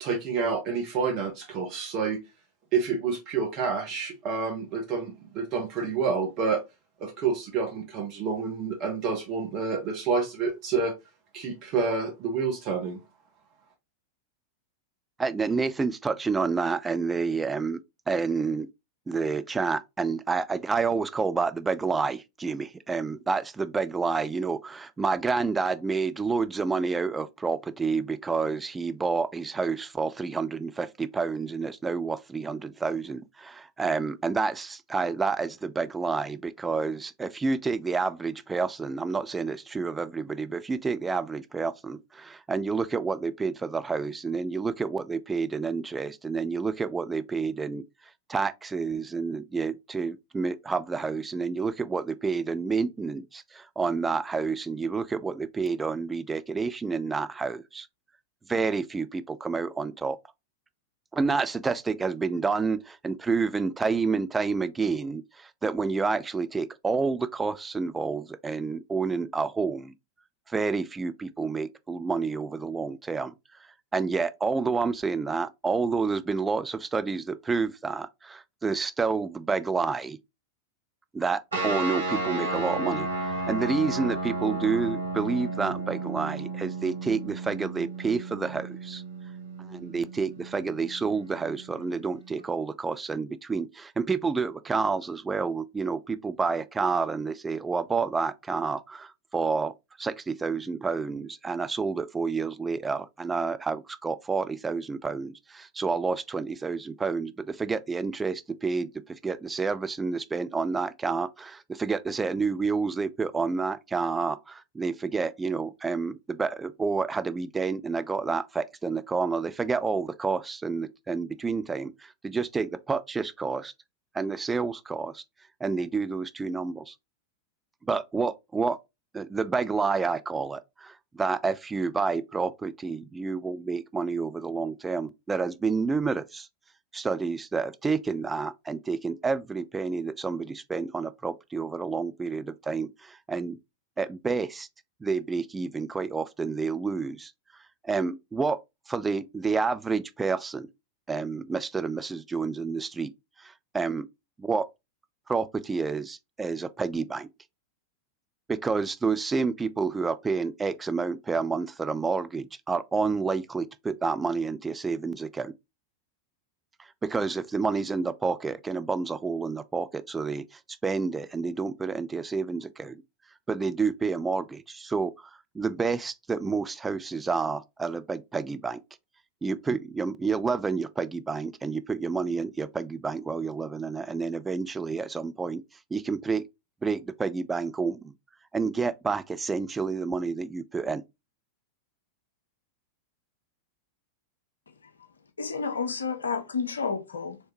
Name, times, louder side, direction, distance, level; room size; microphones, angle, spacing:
voice 1, 0.0-2.2 2.7-6.6 7.0-10.9 11.3-13.0, right 5 dB, 35° right, 1.2 m, -28 dB
voice 2, 15.2-17.8 18.1-18.7 19.1-47.8 48.3-57.9 58.5-60.2 61.1-69.9 70.5-73.3 73.9-80.2 81.1-89.0 89.6-123.7 124.1-125.2 125.6-126.9 127.8-128.8 129.1-136.5 136.9-143.6 144.0-144.7 145.0-147.3 147.8-148.6 148.9-150.7 151.1-153.1 153.4-154.1 154.4-154.7 155.3-157.3 158.5-165.5 167.0-173.0 173.5-175.3 175.5-178.8 179.4-185.6 185.9-186.4 186.8-188.1 188.5-191.0, right 4 dB, 15° right, 0.4 m, -29 dB
sound 1, 81.5-92.4, right 2 dB, 70° right, 1.7 m, -33 dB
voice 3, 195.4-197.4, left 5 dB, 70° left, 0.6 m, -30 dB
4.4 x 3.2 x 2.9 m
figure-of-eight pair, 90°, 0 cm